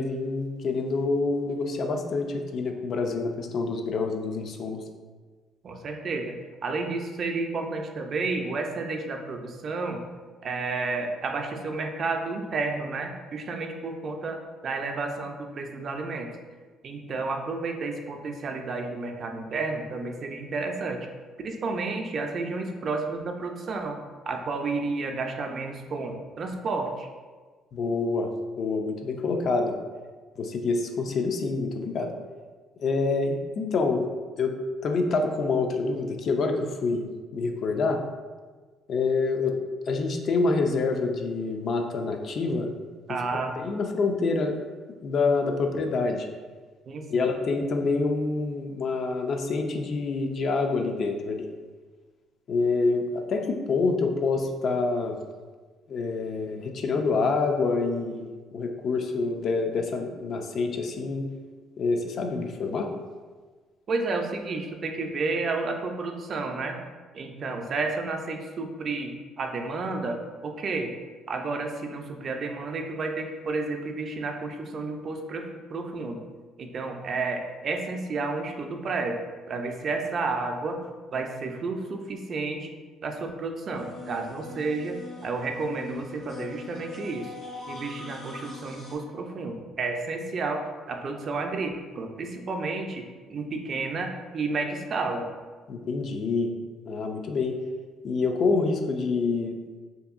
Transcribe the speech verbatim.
vem querendo negociar bastante aqui, né, com o Brasil na questão dos grãos e dos insumos. Com certeza. Além disso, seria importante também o excedente da produção é, abastecer o mercado interno, né? Justamente por conta da elevação do preço dos alimentos. Então, aproveitar essa potencialidade do mercado interno também seria interessante, principalmente as regiões próximas da produção, a qual iria gastar menos com transporte. Boa, boa, muito bem colocado. Vou seguir esses conselhos sim, muito obrigado. É, então, eu também estava com uma outra dúvida aqui, agora que eu fui me recordar. É, eu, a gente tem uma reserva de mata nativa ah. bem na fronteira da, da propriedade. Isso. E ela tem também um, uma nascente de, de água ali dentro. Ali. É, até que ponto eu posso estar é, retirando água e o recurso de, dessa nascente assim, é, você sabe me informar? Pois é, é o seguinte, tu tem que ver a, a tua produção, né? Então, se essa nascente suprir a demanda, ok. Agora, se não suprir a demanda, aí tu vai ter que, por exemplo, investir na construção de um poço profundo. Então, é essencial um estudo prévio para ver se essa água vai ser suficiente para a sua produção. Caso não seja, eu recomendo você fazer justamente isso, investir na construção de um poço profundo. É essencial na produção agrícola, principalmente em pequena e média escala. Entendi. Ah, muito bem. E eu corro o risco de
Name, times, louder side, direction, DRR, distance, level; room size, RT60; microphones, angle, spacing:
voice 1, 0.0-4.8 27.7-28.3 28.6-29.7 30.4-32.1 32.8-34.1 34.4-34.6 34.8-37.1 37.3-38.0 38.9-39.6 39.9-42.7 43.3-44.6 45.0-46.3 47.1-51.5 52.5-55.2 55.9-58.3 58.5-61.3 61.8-62.9 95.7-96.5 96.9-97.6 98.0-99.5, left 3 dB, 60° left, 4 dB, 0.3 m, -27 dB
voice 2, 5.6-10.0 10.4-16.3 16.8-21.1 21.4-24.0 24.3-27.1 43.1-43.6 46.9-47.3 63.9-66.8 67.1-70.9 71.3-76.2 76.6-79.2 79.5-80.8 81.1-82.7 83.0-87.3 87.7-95.3, right 3 dB, 50° right, 4 dB, 0.3 m, -31 dB
sound 1, 83.7-89.0, left 3 dB, 90° left, 1.0 m, -41 dB
2.6 x 2.6 x 2.4 m, 1.4 s
supercardioid pair, 80°, 0 cm